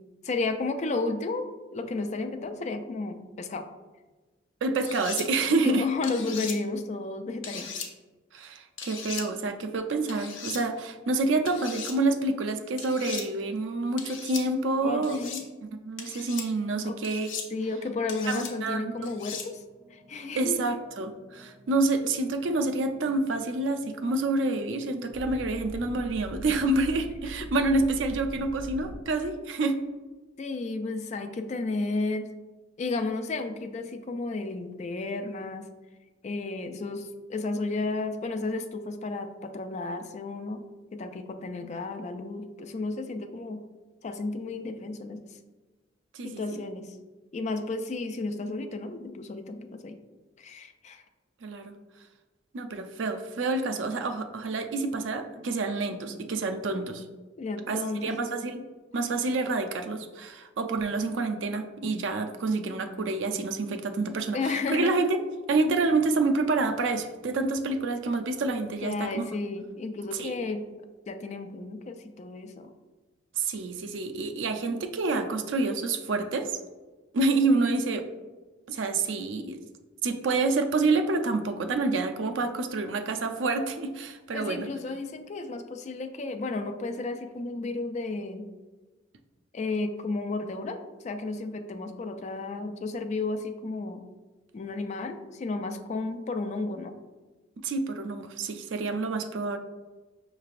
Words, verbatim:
Sería como que lo último, lo que no estaría inventado sería como pescado. El pescado, Si no, sí. nos volveríamos todos vegetarianos. Qué feo, o sea, qué feo pensar. O sea, no sería tan fácil como las películas que sobreviven mucho tiempo, Ay, no sé si no sé qué, sí, o que por alguna razón tienen caminando. como huertos. Exacto. No sé, siento que no sería tan fácil así como sobrevivir. Siento que la mayoría de gente nos moriríamos de hambre. Bueno, en especial yo que no cocino, casi. Sí, pues hay que tener, digamos, no sé, un kit así como de linternas, eh, esos, esas ollas, bueno, esas estufas para, para trasladarse uno, que tal que corten el gas, la luz, pues uno se siente como, se va a sentir muy indefenso en esas Sí, sí, sí. situaciones. Y más pues si, si uno está solito, ¿no? Que tú solito en tu casa ahí. Claro. No, pero feo, feo el caso. O sea, oja- ojalá y si pasara, que sean lentos y que sean tontos. Ya Así sería más tontos. fácil, más fácil erradicarlos o ponerlos en cuarentena y ya conseguir una cura y así no se infecta tanta persona. Porque la gente, la gente realmente está muy preparada para eso. De tantas películas que hemos visto, la gente ya está Ya, como, sí, incluso sí, que ya tienen bunkers y todo eso. sí, sí, sí. Y, y hay gente que ha construido sus fuertes y uno dice, o sea, sí, sí puede ser posible, pero tampoco tan allá como para construir una casa fuerte. Pero Pues bueno. incluso dicen que es más posible que, bueno, no puede ser así como un virus de, eh, como mordedura, o sea, que nos infectemos por otra, otro ser vivo así como un animal, sino más con, por un hongo, ¿no? Sí, por un hongo, sí, sería lo más probable.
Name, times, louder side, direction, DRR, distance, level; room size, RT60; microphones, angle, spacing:
voice 1, 0.2-3.7 5.6-7.7 14.8-15.5 16.8-17.0 17.5-19.6 19.9-20.6 30.4-32.3 32.8-35.7 36.2-40.6 40.9-43.6 44.0-45.2 46.2-47.0 47.3-50.0 50.4-51.0 57.4-58.1 64.3-64.9 68.8-70.6 71.1-72.7 84.3-88.5 89.5-90.8 91.0-94.0 94.5-97.0, left 3 dB, 40° left, 7 dB, 0.3 m, -33 dB
voice 2, 4.6-5.9 8.3-15.2 15.9-17.3 18.3-19.1 20.3-29.7 46.1-46.4 51.4-51.7 52.5-57.0 57.7-58.6 58.9-65.2 65.5-69.2 70.1-70.4 73.4-76.6 77.1-78.0 78.7-79.6 80.0-84.7 97.6-99.6, right 3 dB, 85° right, 7 dB, 0.4 m, -28 dB
sound 1, 4.8-5.3 6.0-6.6 7.4-7.9 8.8-9.3 10.1-10.6 11.5-11.9 12.8-13.2 14.0-14.4 15.0-15.4 16.0-16.5 17.0-17.5 18.1-18.5 19.0-19.5, left 6 dB, 90° left, 0.7 m, -38 dB
sound 2, 18.3-29.0, equal, 5° left, 1.0 m, -45 dB
5.6 x 3.2 x 2.5 m, 1.2 s
head